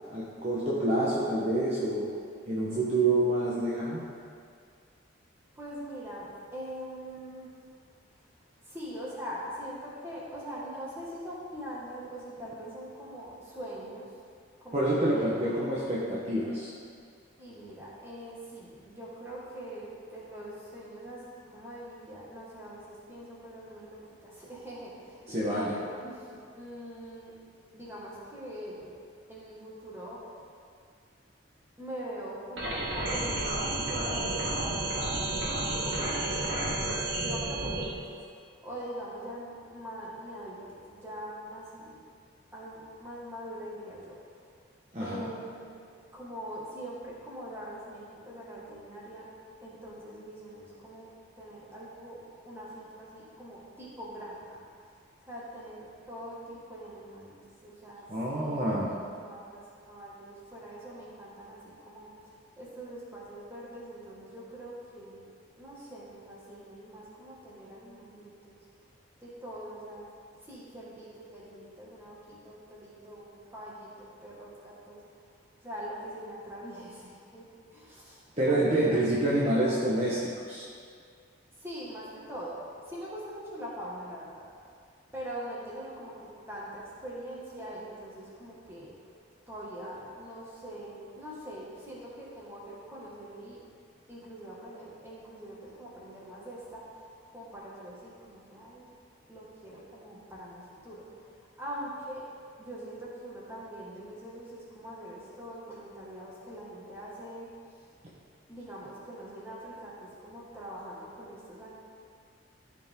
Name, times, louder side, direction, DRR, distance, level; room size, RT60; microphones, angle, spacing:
voice 1, 0.1-2.1 2.5-4.0 14.7-16.7 25.3-25.7 44.9-45.3 58.1-59.0 78.4-80.6, right 1 dB, 30° right, -7 dB, 1.0 m, -27 dB
voice 2, 5.5-7.5 8.6-14.1 14.6-14.8 15.1-15.4 17.4-25.3 25.5-27.3 27.7-29.0 29.3-30.2 31.8-34.4 35.8-36.6 37.2-38.1 38.6-42.0 42.5-44.2 45.0-45.7 46.1-49.3 49.6-51.1 51.4-54.7 55.2-65.3 65.6-68.6 69.2-70.1 70.4-75.0 75.6-79.0 81.5-82.6 82.9-84.5 85.1-89.0 89.4-93.6 94.1-96.9 97.3-98.8 99.3-102.3 102.6-107.9 108.5-111.7, right 1 dB, 10° right, -6 dB, 1.8 m, -43 dB
sound 1, 32.6-37.8, right 2 dB, 65° right, 2.1 m, -31 dB
14.0 x 5.1 x 3.7 m, 2.2 s
head